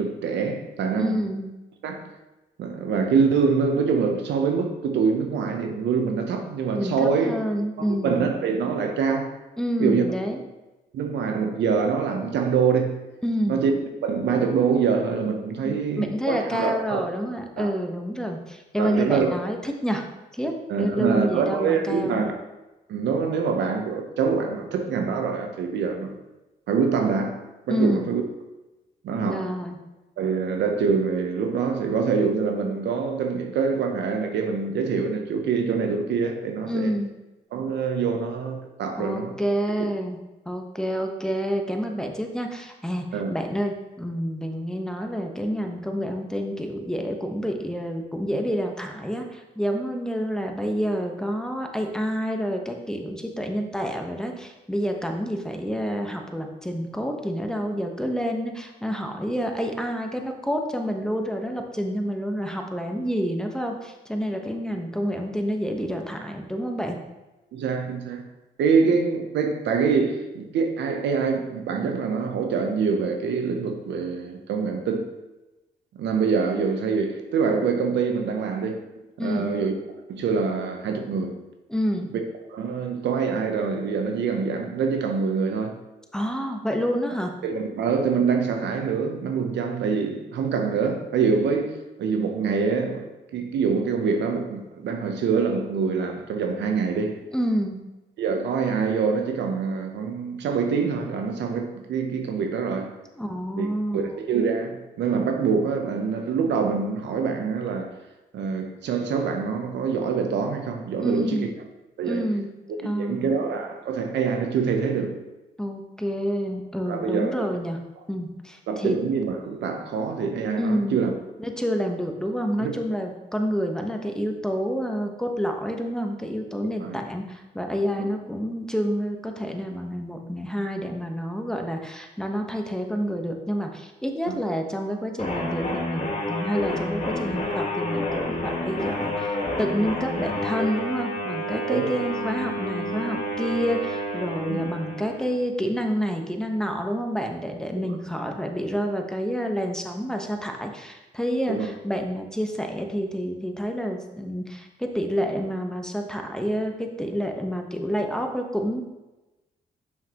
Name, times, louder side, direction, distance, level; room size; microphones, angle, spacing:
voice 1, 0.0-1.2 1.8-2.0 2.6-7.4 7.8-9.3 9.8-10.0 10.9-13.0 13.5-13.7 14.0-17.0 17.6-17.7 18.8-19.3 20.7-22.3 22.9-26.1 26.7-27.4 27.7-28.2 29.0-29.5 30.2-36.9 37.5-39.3 43.1-43.3 67.5-68.2 68.6-75.1 75.9-78.8 79.2-79.7 80.1-81.4 82.5-85.8 87.4-93.1 93.3-97.2 98.2-102.9 103.6-103.7 103.9-107.9 108.3-111.5 112.0-112.2 112.9-115.2 116.9-117.3 118.7-121.1 122.6-122.7 126.8-127.0 128.0-128.1 134.3-134.4 141.7-142.1 144.5-144.7 147.8-147.9 151.5-151.7, right 5 dB, 80° right, 0.8 m, -25 dB
voice 2, 1.0-1.5 6.7-8.3 9.6-10.4 13.2-13.6 15.6-20.1 20.3-22.3 27.7-28.1 29.2-29.8 36.7-37.1 39.0-40.2 40.5-67.0 79.2-79.5 81.7-82.1 86.1-87.3 97.3-97.8 103.2-104.2 111.0-111.5 112.1-112.5 112.8-113.4 115.6-117.8 118.1-119.0 120.6-121.0 121.4-158.9, equal, 5° left, 1.1 m, -28 dB
sound 1, 135.2-145.4, left 1 dB, 45° left, 2.4 m, -29 dB
7.5 x 5.8 x 3.0 m
supercardioid pair, 55°, 18 cm